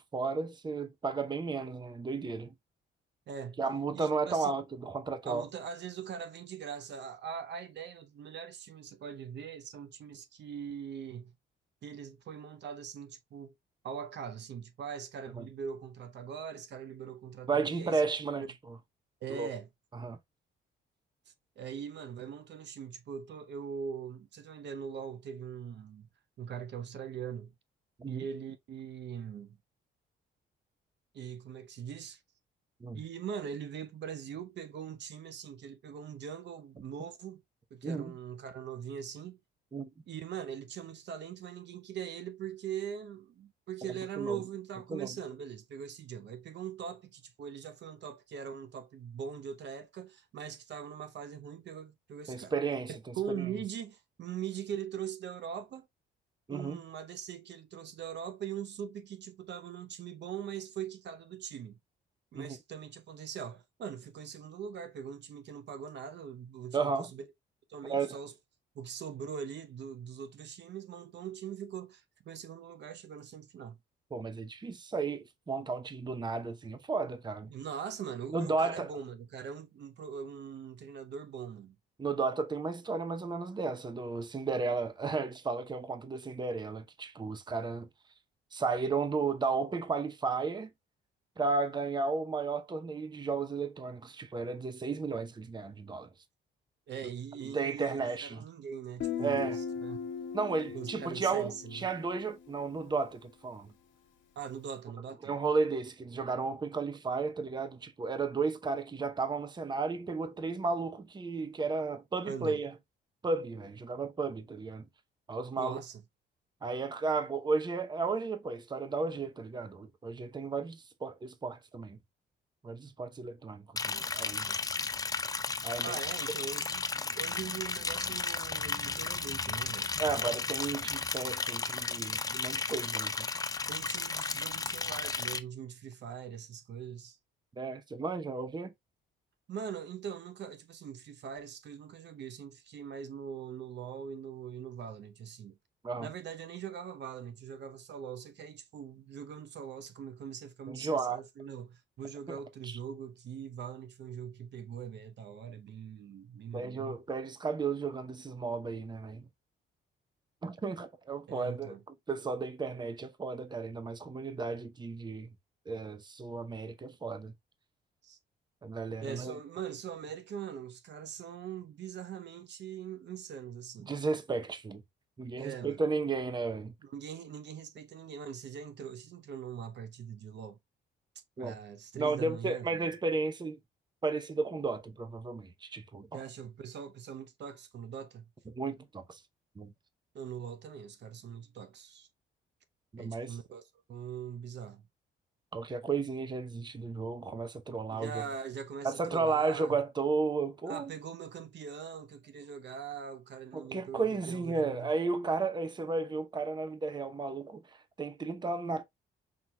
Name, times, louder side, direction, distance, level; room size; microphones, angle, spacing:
voice 1, 0.0-2.5 3.6-5.4 15.4-15.5 17.5-18.7 19.3-19.5 20.0-20.2 28.0-28.2 32.8-33.0 37.8-38.1 39.7-39.9 44.2-44.4 44.9-45.1 52.3-53.4 56.5-56.8 62.3-62.6 66.7-67.1 67.9-68.2 74.1-77.5 78.3-78.9 82.0-87.9 88.5-90.7 91.4-96.1 97.5-98.4 99.2-99.6 100.3-103.7 105.2-112.7 113.2-114.9 115.3-115.8 116.6-122.0 122.6-124.6 125.6-125.9 130.0-133.3 137.6-138.7 145.8-146.1 150.7-151.2 152.3-152.4 152.6-152.8 156.5-159.3 160.4-165.3 165.7-167.3 168.6-169.3 173.9-174.8 175.2-176.7 181.4-181.6 181.9-183.6 184.0-186.2 188.5-189.2 189.6-189.7 192.9-193.4 195.5-198.1 198.8-200.9 203.5-208.8, right 4 dB, 20° right, 0.7 m, -34 dB
voice 2, 3.3-3.6 3.9-4.6 5.3-11.3 11.8-13.5 13.8-18.0 18.4-18.5 19.2-19.7 21.3-26.1 26.4-27.5 28.1-29.6 31.1-32.2 32.9-37.4 37.7-39.4 40.1-52.5 53.1-55.9 56.5-61.8 62.3-67.2 67.7-68.3 68.7-73.8 77.5-81.8 96.9-100.0 100.7-101.9 104.4-105.3 112.2-112.6 115.6-116.0 125.8-129.9 133.7-137.2 139.5-145.6 146.0-157.0 161.3-161.8 168.0-168.2 169.0-173.9 175.4-175.8 176.8-180.6 181.4-182.9 186.1-188.2 190.1-192.1 193.0-194.8 197.9-199.8 200.7-204.9, right 8 dB, 60° right, 0.7 m, -42 dB
Guitar, 99.0-102.6, left 7 dB, 80° left, 1.6 m, -39 dB
Liquid, 123.8-135.4, left 4 dB, 20° left, 0.4 m, -34 dB
5.9 x 2.9 x 2.2 m
cardioid pair, 90°, 20 cm